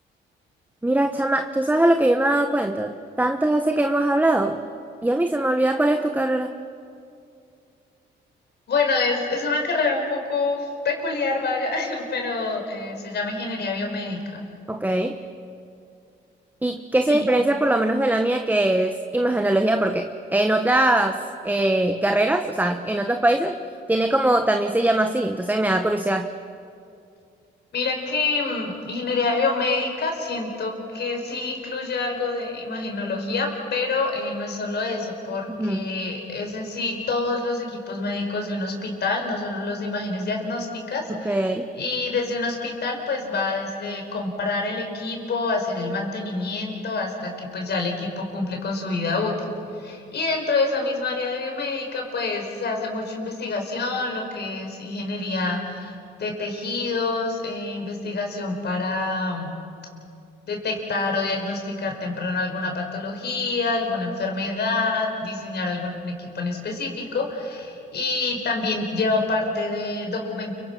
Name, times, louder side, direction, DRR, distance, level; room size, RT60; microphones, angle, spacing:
voice 1, 0.8-4.6 5.0-6.5 14.7-15.2 16.6-23.6 23.9-26.3 35.6-35.8 41.1-41.7, right 1 dB, 10° right, 6 dB, 1.1 m, -21 dB
voice 2, 8.7-14.4 17.1-17.2 27.7-59.5 60.5-70.5, left 3 dB, 55° left, 2 dB, 5.3 m, -27 dB
29.0 x 24.5 x 6.1 m, 2.5 s
cardioid pair, 90°, 20 cm